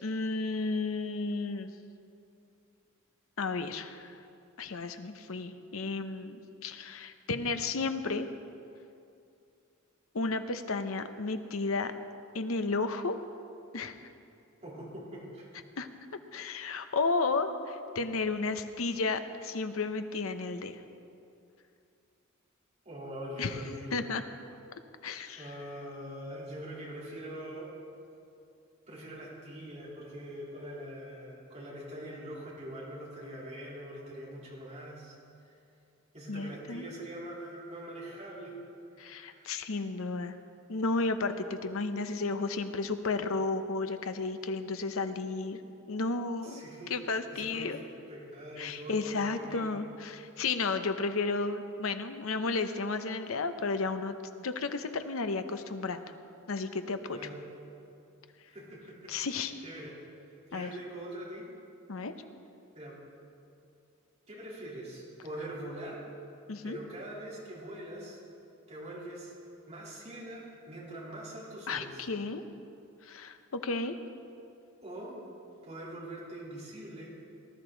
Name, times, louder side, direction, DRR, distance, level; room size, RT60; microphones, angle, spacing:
voice 1, 0.0-1.7 3.4-4.2 4.6-8.3 10.1-11.9 12.3-13.2 13.7-14.0 15.8-15.9 16.3-20.8 23.4-23.6 23.9-24.2 25.0-25.5 36.3-36.9 39.0-40.4 40.7-45.6 45.9-46.6 46.9-47.8 48.6-56.0 56.5-57.2 59.1-59.5 60.5-60.7 61.9-62.1 66.5-66.8 71.7-72.4 73.0-74.0, left 3 dB, 75° left, 9 dB, 0.8 m, -33 dB
voice 2, 14.6-15.5 22.9-24.0 25.4-27.7 28.9-35.2 35.4-35.5 36.1-38.5 38.9-39.5 46.4-46.9 47.3-47.8 48.1-49.8 57.1-57.4 58.5-59.1 59.6-59.9 60.5-61.5 62.7-63.0 64.3-66.0 66.6-68.2 68.7-69.3 69.7-72.1 74.8-75.2 75.6-77.1, right 1 dB, 30° right, -6 dB, 3.6 m, -43 dB
19.0 x 12.5 x 3.9 m, 2.6 s
head